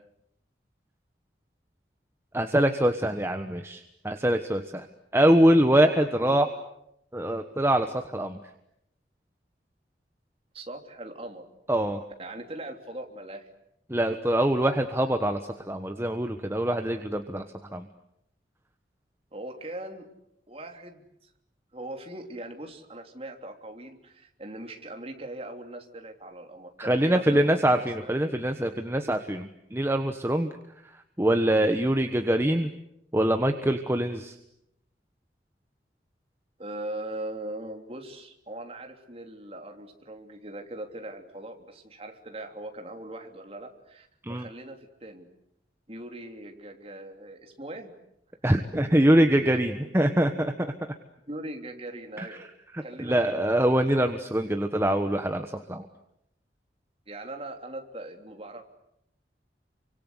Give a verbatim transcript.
هسألك سؤال سهل يا عم، ماشي هسألك سؤال سهل. أول واحد راح آه، طلع على سطح القمر. سطح القمر اه يعني طلع الفضاء من الاخر. لا، ط- أول واحد هبط على سطح القمر زي ما بيقولوا كده، أول واحد رجله دبت على سطح القمر. هو كان واحد. هو في يعني بص، انا سمعت اقاويل ان مش امريكا هي اول ناس طلعت على القمر، كان خلينا في في اللي الناس دول عارفينه، خلينا في الناس في اللي الناس عارفينه نيل أرمسترونج ولا يوري جاجارين ولا مايكل كولينز؟ أه بص، هو انا عارف نيل ارمسترونج كده كده طلع الفضاء، بس مش عارف طلع هو كان اول واحد ولا لا. مم. فخلينا في التاني، يوري جاجا اسمه ايه؟ يوري جاجارين. يوري جاجارين، ايوه. خلينا في لا، التاني. هو نيل أرمسترونج اللي طلع أول واحد على سطح القمر. يعني انا انا الت- ما بعرف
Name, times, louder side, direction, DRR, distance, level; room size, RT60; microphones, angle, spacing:
voice 1, 2.3-4.9 5.1-6.5 7.1-8.4 11.7-12.0 13.9-17.4 17.7-17.9 26.8-30.5 31.2-32.7 33.1-34.3 44.3-44.5 48.4-50.7 52.2-52.4 52.7-55.9, right 1 dB, 15° right, 6 dB, 1.2 m, -24 dB
voice 2, 10.5-11.5 12.2-13.5 19.3-20.1 20.5-21.3 21.7-28.3 36.6-45.3 45.9-47.9 48.5-48.7 49.4-49.6 51.3-52.4 52.8-53.3 57.1-58.6, right 1 dB, 35° right, 4 dB, 3.3 m, -40 dB
29.0 x 25.0 x 8.1 m, 0.80 s
head